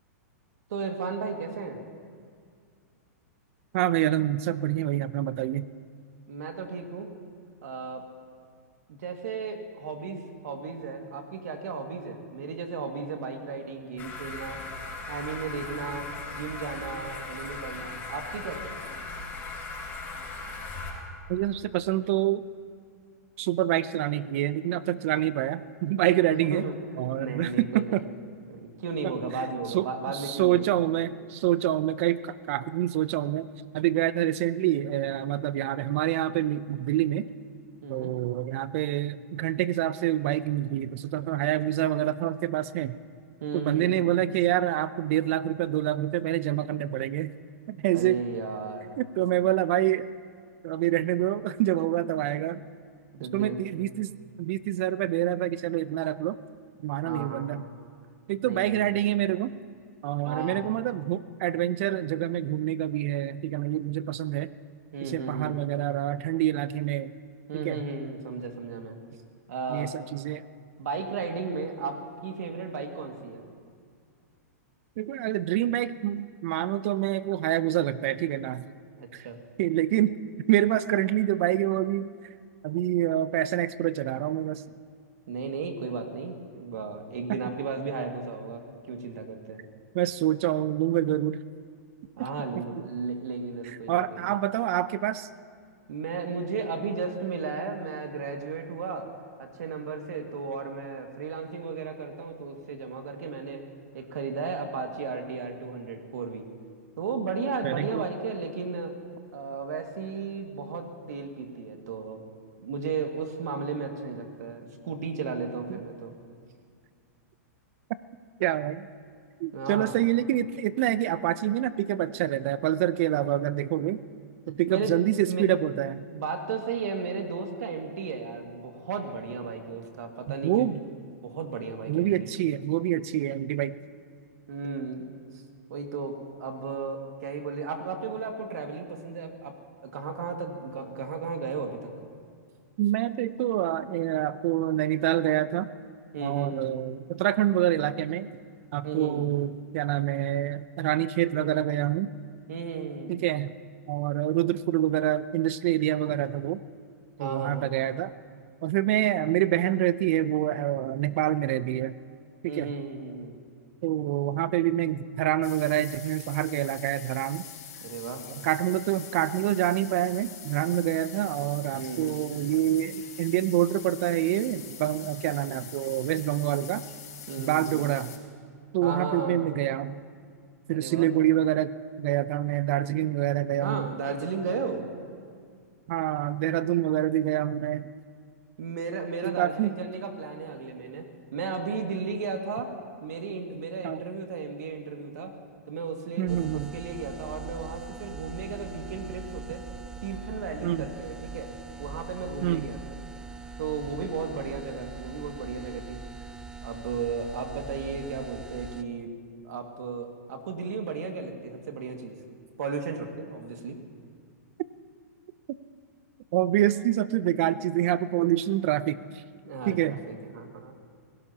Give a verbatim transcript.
तो इरफान भाई कैसे हैं? हाँ भैया, तुम सब बढ़िया भैया, अपना बताइए। मैं तो ठीक हूँ। अ, जैसे हॉबीज हॉबीज है आपकी, क्या क्या हॉबीज है? मेरी जैसे हॉबीज है बाइक राइडिंग, गेम खेलना, एनिमे देखना, जिम जाना, एनिमे पढ़ना। आपकी क्या क्या है? मुझे सबसे पसंद तो सुपर बाइक चलाने की है, लेकिन अब तक चला नहीं पाया। बाइक राइडिंग है। और नहीं नहीं, कोई नहीं। क्यों नहीं होगा, बाद में होगा, सो, बा, बाद में क्यों नहीं सोचा होगा? हूँ मैं सोचा हूँ मैं कई का, काफी दिन सोचा हूँ मैं। अभी गया था रिसेंटली, मतलब यहाँ पे, हमारे यहाँ पे दिल्ली में। हम्म। तो यहाँ पे घंटे के हिसाब से बाइक मिलती है, तो सोचा था हायाबुसा वगैरह था उसके पास में। तो हम्म बंदे ने हम्म। बोला कि यार आपको डेढ़ लाख रुपया दो लाख रुपया पहले जमा करने पड़ेंगे। अरे ऐसे। यार। तो मैं बोला भाई, अभी रहने दो, जब होगा तब आएगा। उसको मैं दी- बीस तीस बीस तीस हजार रुपये दे रहा था कि चलो इतना रख लो। माना हाँ नहीं वो हाँ बंदा। हाँ। एक तो बाइक नहीं। राइडिंग है मेरे को। और मेरे को हाँ। मतलब एडवेंचर जगह में घूमने का भी है, ठीक है ना, ये मुझे पसंद है। हम्म जैसे हम्म पहाड़ हम्म वगैरह रहा, ठंडी इलाके में। हम्म ठीक है। हम्म हम्म, समझा समझा मैं। ये सब चीजें। बाइक राइडिंग में आपकी फेवरेट बाइक कौन सी है? देखो, अगर ड्रीम बाइक मानो तो मेरे को हायाबुसा लगता है, ठीक है ना। अच्छा। लेकिन मेरे पास करंटली जो बाइक है वो अभी अभी पैशन एक्सप्रो चला रहा हूँ मैं बस। नहीं नहीं, कोई बात नहीं। ब- एक दिन आपके पास भी हायाबुसा होगा, क्यों चिंता करते हैं? मैं सोचा हूँ लूंगा जरूर। हाँ लो, ले, लेंगे जरूर, कोई और दिक्कत आप नहीं। बताओ आपके पास। मैं मुझे अभी जस्ट मिला है, मैं ग्रेजुएट हुआ अच्छे नंबर से, तो और मैं फ्रीलांसिंग वगैरह करता हूँ, तो उससे जमा करके मैंने एक खरीदा है Apache R T R two hundred four we. तो वो बढ़िया वेरी बढ़िया गुड। बाइक है, लेकिन अ, वैसी बहुत तेल पीती है, तो मुझे उस मामले में अच्छा नहीं लगता है। स्कूटी चला लेता हूँ फिर मैं तो। क्या बात। हाँ चलो सही है, हाँ। लेकिन इत, इतना है कि अपाची में ना पिकअप अच्छा रहता है, पल्सर के अलावा अगर देखोगे तो पिकअप मेरे, जल्दी से मे, स्पीड अप होता है। बात तो सही है, मेरे दोस्त का एम टी है यार, बहुत बढ़िया बाइक है उसका, पता नहीं वो क्यों। बहुत बढ़िया बाइक वो है भी एम टी। अच्छी है, वो भी अच्छी है एम टी बाइक। हम्म। वही तो। अब क्या ही बोले, आप आपने बोला आपको ट्रैवलिंग पसंद है, आप, आप कहाँ कहाँ तक, कहाँ कहाँ गए हो अभी तक? मैं तो एक तो आ, ए, आपको नैनीताल गया था। हम्म और हम्म अ, उत्तराखंड वगैरह इलाके में हम्म आपको, हम्म क्या नाम है, रानी खेत वगैरह गया हूँ। हम्म, हम्म, हम्म। ठीक है। और रुद्रपुर वगैरह इंडस्ट्रियल एरिया वगैरह था वो। तो हाँ हाँ वहाँ हाँ। पे गया था। और फिर मैं, मेरी बहन रहती है वो अ, नेपाल में रहती है। ठीक हम्म है। हम्म हम्म हम्म। तो वहाँ पे भी मैं, धरान वगैरह है जिसमें पहाड़ का इलाका है धरान। अरे वाह। काठमांडू तो काठमांडू तो जा नहीं पाया मैं, धरान में गया था। और आपको हम्म ये इंडियन बॉर्डर पड़ता है ये, बंग, क्या नाम है आपको, वेस्ट बंगाल का हम्म हम्म, हम्म। बागडोगरा। तो वहाँ पे भी मैं हाँ। गया हूँ। फिर अरे वाह। सिलीगुड़ी वगैरह गया था मैं, दार्जिलिंग वगैरह गया हूँ। हाँ, दार्जिलिंग गए हो? हाँ, देहरादून वगैरह भी गया हूँ मैं। मेरा मेरा तो काफी। दार्जिलिंग जाने का प्लान है अगले महीने। मैं अभी दिल्ली गया था। मेरी इंट- मेरा हाँ। इंटरव्यू था, एम बी ए इंटरव्यू था। तो मैं उसलिए हम्म उस हम्म उसके लिए गया था, और मैं वहाँ से फिर घूमने का, तो वीकेंड ट्रिप्स होते हैं, तीर्थन वैली हम्म करके है, ठीक है। वहाँ पे मैं घूमने गया हम्म। था। तो वो भी बहुत बढ़िया जगह थी, वो भी बहुत बढ़िया जगह थी। अब आप बताइए, क्या बोलते हैं कि आप, आपको दिल्ली में बढ़िया क्या लगती है, सबसे बढ़िया चीज़? पॉल्यूशन छोड़ के ऑब्वियसली। ऑब्वियसली सबसे बेकार चीज है यहाँ पे पॉल्यूशन, ट्रैफिक। हाँ, ठीक है। ट्रैफिक, हाँ हाँ।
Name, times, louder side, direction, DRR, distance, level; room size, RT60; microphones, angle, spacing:
voice 1, 0.7-1.8 6.3-7.1 7.6-8.0 8.9-14.6 15.1-16.0 16.3-18.8 26.4-28.0 28.5-30.8 37.8-38.1 43.4-44.0 47.9-48.9 53.1-53.6 57.0-57.7 58.4-58.8 60.2-60.7 64.9-65.6 67.5-69.0 69.5-69.9 70.8-73.4 79.0-79.4 85.3-89.6 92.2-94.3 95.9-99.1 99.4-103.6 103.9-106.4 107.0-108.9 109.3-112.2 112.6-116.1 119.5-120.0 124.7-125.0 125.3-125.5 126.1-130.9 131.2-132.3 134.5-135.1 135.7-139.5 139.8-141.9 146.1-146.8 148.8-149.3 152.5-153.1 157.2-157.7 162.5-163.3 167.8-168.2 171.7-172.2 177.3-177.9 178.8-179.5 180.7-181.1 183.6-184.8 188.6-191.1 191.3-192.7 193.0-195.3 195.7-199.6 200.0-201.5 201.8-202.9 203.6-206.0 206.6-209.1 209.4-212.1 212.6-213.8 219.4-220.7, right 5 dB, 70° right, 4 dB, 2.1 m, -34 dB
voice 2, 3.7-5.7 21.3-22.4 23.4-26.6 27.0-28.0 29.7-33.5 33.7-37.3 37.9-43.0 43.5-47.3 47.7-48.2 49.0-50.0 50.6-52.6 53.3-54.1 54.4-56.4 56.8-57.6 58.3-59.5 60.0-64.5 65.0-67.1 67.5-67.8 69.7-70.4 75.0-78.6 79.1-79.2 79.6-80.1 80.5-82.1 82.6-84.6 89.9-91.4 93.6-95.3 107.6-108.0 115.7-115.8 118.4-118.9 119.4-124.0 124.5-126.0 130.4-130.8 131.9-133.8 142.8-145.7 146.2-148.3 148.7-152.1 153.1-153.5 153.9-156.6 157.2-158.1 158.6-161.9 162.4-162.7 163.8-167.4 168.4-176.8 177.4-178.1 178.7-180.0 180.7-183.9 185.9-187.9 189.2-189.7 193.8-194.0 196.2-196.7 200.6-200.9 202.4-202.7 216.3-219.2 219.7-220.0, right 13 dB, 50° right, 16 dB, 0.6 m, -26 dB
sound 1, 14.0-20.9, left 3 dB, 20° left, 4.7 m, -38 dB
sound 2, 165.4-178.2, left 9 dB, 75° left, 3.8 m, -45 dB
sound 3, 196.3-208.8, right 4 dB, 10° right, 0.3 m, -42 dB
29.0 x 17.0 x 2.9 m, 2.1 s
hypercardioid pair, 135°, 9 cm